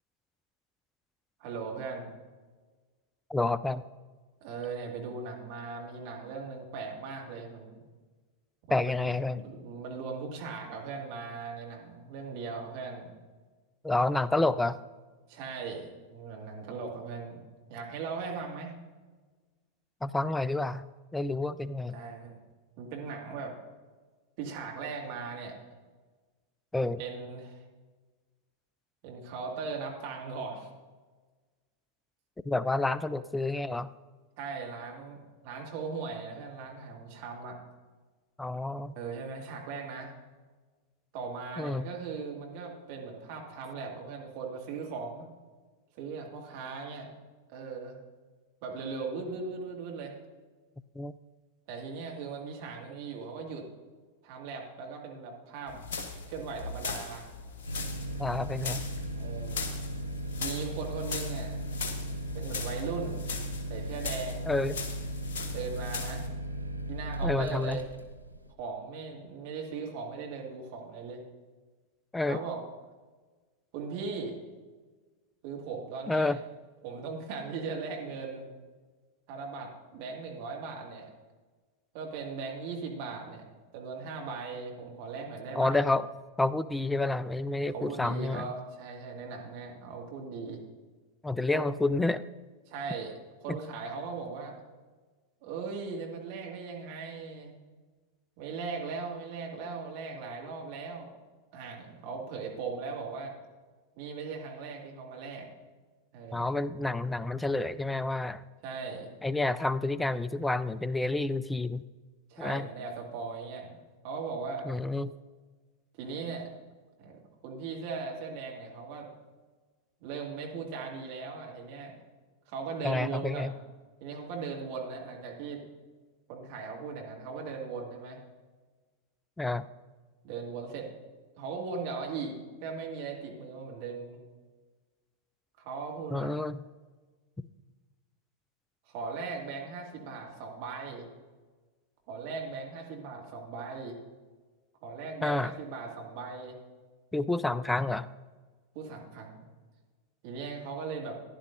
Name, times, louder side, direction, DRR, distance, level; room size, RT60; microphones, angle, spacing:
voice 1, 1.4-2.1 4.4-7.8 8.7-13.1 15.3-17.4 17.7-18.8 21.9-22.4 22.8-23.6 24.4-25.6 27.0-27.6 29.0-30.7 32.8-32.9 34.4-37.6 39.0-40.1 41.1-45.3 46.0-47.1 47.5-48.0 48.6-50.1 51.7-53.7 54.2-55.8 56.3-57.3 59.1-59.7 60.4-61.6 62.3-63.3 63.7-64.5 65.5-66.3 66.9-67.9 68.6-71.2 72.3-72.6 73.7-74.4 75.4-76.4 76.8-78.5 79.3-81.1 81.9-83.4 83.7-85.8 87.7-90.6 91.5-91.6 92.7-93.1 93.4-94.5 95.4-97.5 98.4-101.1 101.5-103.4 104.0-105.5 106.1-106.4 108.6-109.1 112.3-113.8 114.0-114.7 116.0-116.5 117.0-119.1 120.0-121.9 122.5-123.6 124.0-125.6 126.3-128.2 130.2-130.9 131.3-134.2 135.6-136.3 138.9-141.1 142.1-144.0 144.8-146.6 148.7-149.4 150.2-151.1, right 5 dB, 45° right, 0 dB, 2.1 m, -38 dB
voice 2, 3.3-3.8 8.7-9.4 13.8-14.8 20.0-20.8 21.1-22.0 26.7-27.0 32.4-33.9 38.4-38.9 41.6-41.9 51.0-51.1 58.2-58.9 64.5-64.8 67.2-67.8 72.1-72.4 76.1-76.4 85.6-86.1 86.4-88.5 91.2-92.2 93.5-93.6 106.3-108.4 109.2-111.8 112.4-112.7 114.7-115.1 122.8-123.5 129.4-129.7 136.1-136.6 145.2-145.5 147.1-148.1, left 2 dB, 5° left, 17 dB, 0.3 m, -29 dB
sound 1, 55.7-66.3, left 4 dB, 55° left, 1.3 m, -40 dB
sound 2, 57.7-68.5, right 1 dB, 85° left, 0.8 m, -37 dB
15.0 x 10.5 x 2.6 m, 1.3 s
figure-of-eight pair, 90°, 0 cm